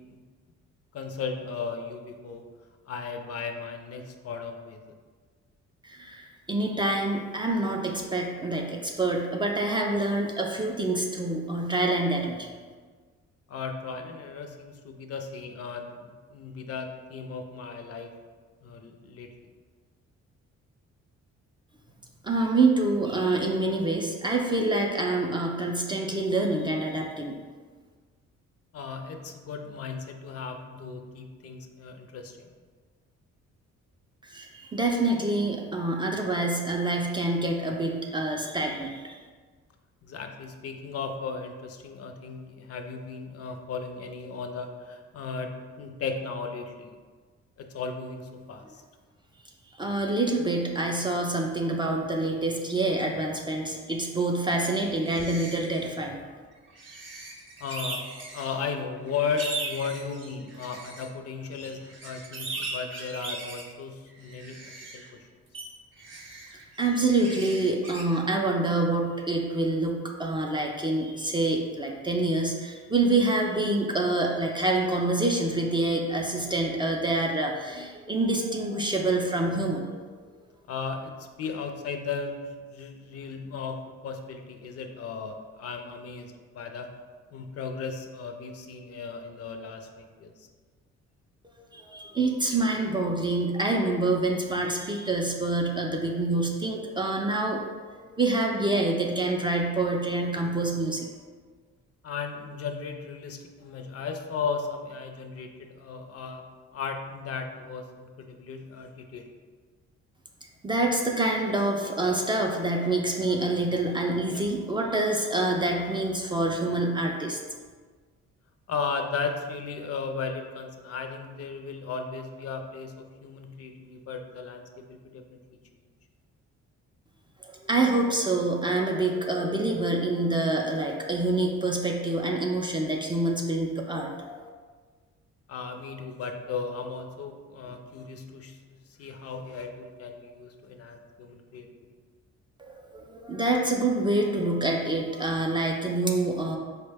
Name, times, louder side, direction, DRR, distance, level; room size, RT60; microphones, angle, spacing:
voice 1, 0.9-2.4 2.9-4.9 13.5-18.1 18.6-19.5 28.7-32.5 40.0-45.5 45.8-46.9 47.6-48.8 57.6-58.0 58.3-65.3 80.7-86.9 87.3-90.5 102.0-106.4 106.7-109.3 114.3-114.4 118.7-125.4 135.5-138.6 139.0-141.7, left 5 dB, 55° left, 5 dB, 0.5 m, -36 dB
voice 2, 5.8-12.5 22.2-27.4 34.2-39.2 49.8-56.2 66.8-80.0 91.7-101.1 110.6-117.4 127.4-134.5 142.6-146.6, right 2 dB, 15° right, 1 dB, 0.4 m, -26 dB
sound 1, 54.7-56.0 56.7-58.6 59.1-61.1 61.5-63.7 64.1-65.1 65.5-65.7 66.0-68.2, right 3 dB, 40° right, 0.7 m, -39 dB
4.4 x 2.1 x 3.3 m, 1.5 s
cardioid pair, 90°, 30 cm